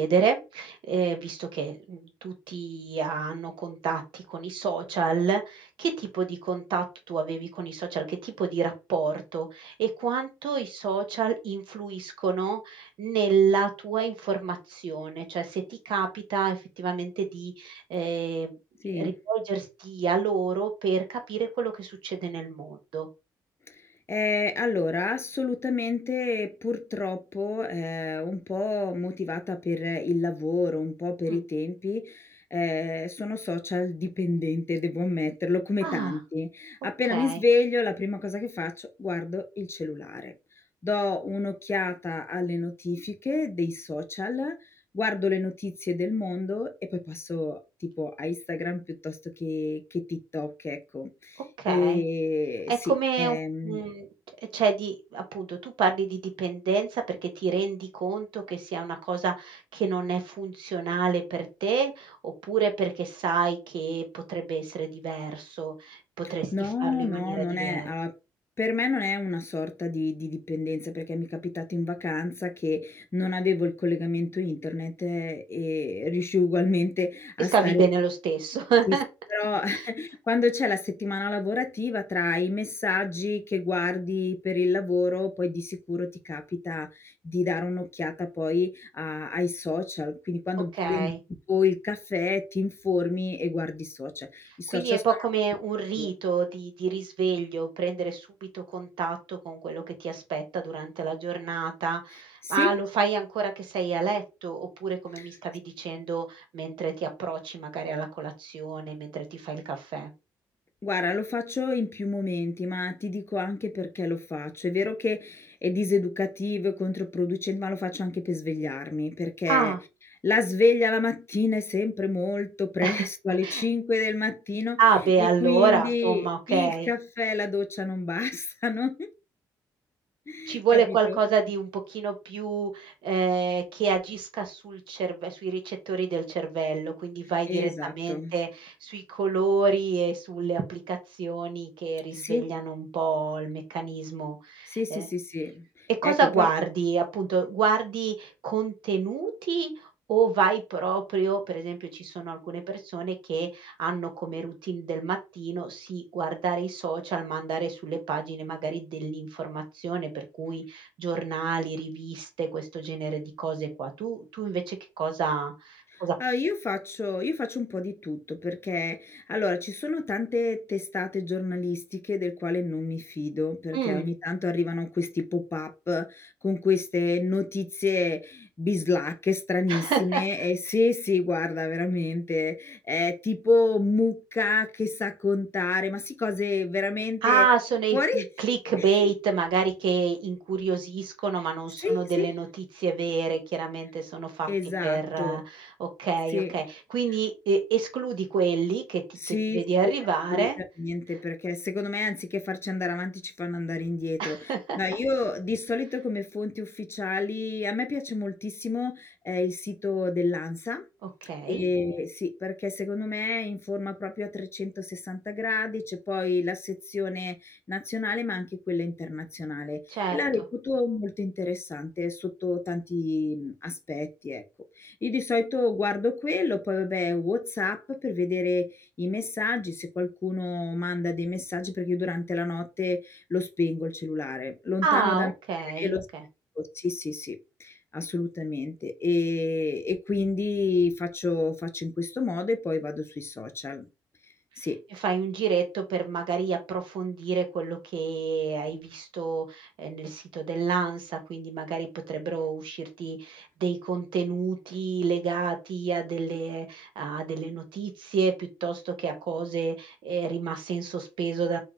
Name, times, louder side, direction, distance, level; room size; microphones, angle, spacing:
voice 1, 0.0-18.5 18.9-23.1 31.3-31.4 35.8-36.2 37.1-37.4 51.6-52.0 52.7-53.4 53.6-54.1 54.5-67.9 77.5-79.0 79.7-79.9 90.7-91.2 94.7-110.1 119.5-119.8 122.8-123.1 123.4-123.6 124.8-126.9 130.5-145.1 145.9-149.7 150.1-166.1 173.7-174.1 179.7-180.2 187.2-192.5 192.7-194.5 194.8-200.6 204.2-204.8 211.0-211.6 219.9-220.2 234.8-236.2 244.9-261.6, right 6 dB, 80° right, 1.0 m, -28 dB
voice 2, 24.1-40.3 40.8-44.6 44.9-51.4 51.7-53.8 66.5-68.1 68.6-77.8 78.9-79.0 79.3-91.1 91.5-95.0 96.0-96.1 102.4-102.7 105.2-105.3 110.8-119.7 120.2-124.8 125.2-129.1 130.3-131.2 137.5-138.3 142.1-142.4 144.7-145.7 146.0-146.5 165.9-187.5 187.9-188.2 188.8-189.1 191.8-192.3 194.5-195.4 196.3-196.5 199.2-199.6 200.3-200.5 200.8-210.8 211.5-224.4 224.8-228.7 229.0-235.3 235.7-236.1 236.6-243.9 244.6-244.8, left 3 dB, 30° left, 0.8 m, -29 dB
3.8 x 2.3 x 4.4 m
cardioid pair, 80°, 8 cm